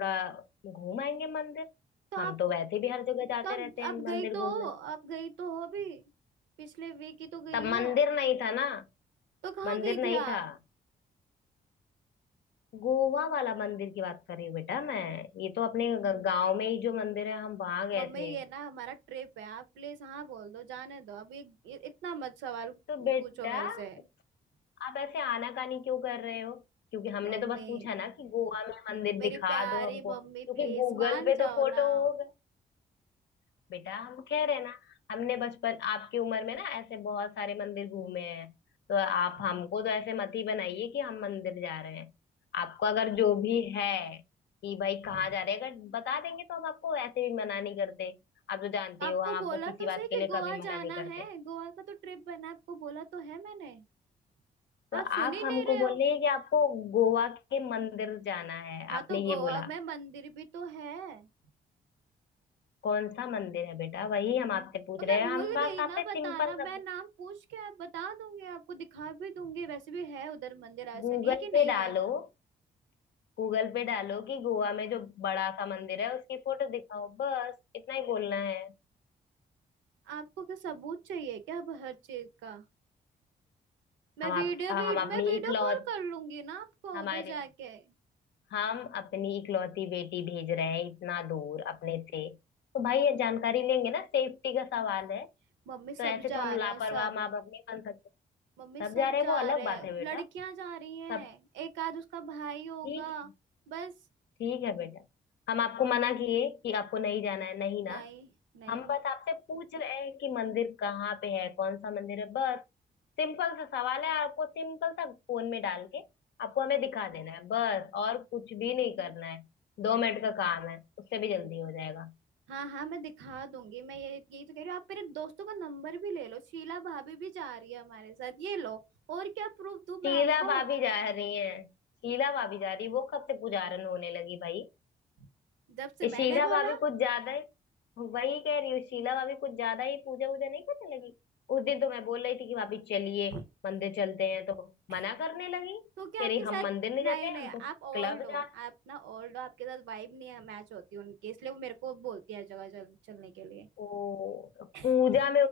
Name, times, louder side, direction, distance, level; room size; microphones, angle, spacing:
voice 1, 0.0-1.7 2.2-4.7 7.5-8.9 9.6-10.5 12.7-18.4 22.9-23.8 24.8-26.6 26.9-30.1 30.5-32.3 33.7-34.8 35.1-38.5 38.9-42.1 42.5-44.2 44.6-48.2 48.5-49.5 49.8-51.1 54.9-59.7 62.8-66.7 70.9-72.3 73.4-77.6 77.9-78.7 84.2-85.8 86.9-87.4 88.5-92.4 92.7-95.3 96.0-98.0 98.8-100.2 101.1-101.3 102.8-103.0 104.4-105.0 105.5-108.1 108.7-112.6 113.2-116.0 116.4-119.4 119.8-120.8 121.1-122.1 130.0-131.7 132.0-134.7 136.0-137.5 138.0-141.1 141.5-145.8 146.2-147.5 147.9-148.5 153.8-155.5, left 8 dB, 70° left, 0.6 m, -32 dB
voice 2, 3.4-6.0 6.6-8.0 9.4-10.4 17.9-24.1 27.2-27.9 29.2-32.1 49.0-53.8 54.9-56.0 58.9-61.3 65.0-72.0 80.1-82.6 84.2-87.9 95.7-97.2 98.6-103.3 103.7-103.9 107.8-109.0 122.5-128.8 129.1-130.7 135.7-136.8 143.3-143.4 144.9-145.0 146.0-146.7 147.0-153.7 154.7-154.9, right 7 dB, 85° right, 0.6 m, -39 dB
3.2 x 2.5 x 3.5 m
supercardioid pair, 50°, 19 cm